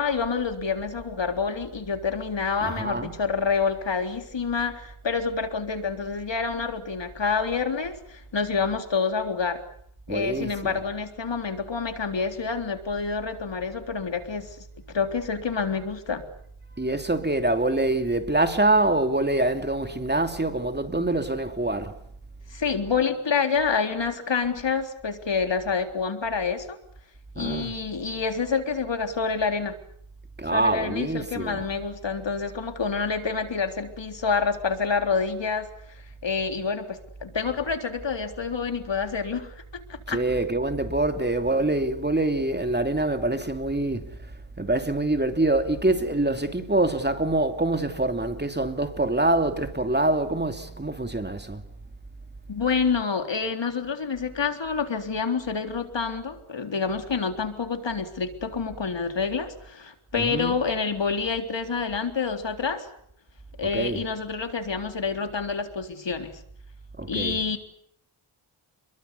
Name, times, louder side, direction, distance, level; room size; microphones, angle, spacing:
voice 1, 0.0-9.6 10.1-16.2 22.5-26.8 27.4-29.8 30.5-39.5 39.9-40.2 52.5-62.9 63.6-66.3 67.1-67.6, left 5 dB, 60° left, 3.7 m, -28 dB
voice 2, 2.6-3.2 10.1-10.8 16.8-21.9 27.4-27.7 30.4-31.7 40.1-51.6 60.2-60.6 63.6-64.0 67.0-67.6, right 2 dB, 20° right, 2.9 m, -25 dB
29.5 x 22.5 x 8.4 m
cardioid pair, 75°, 49 cm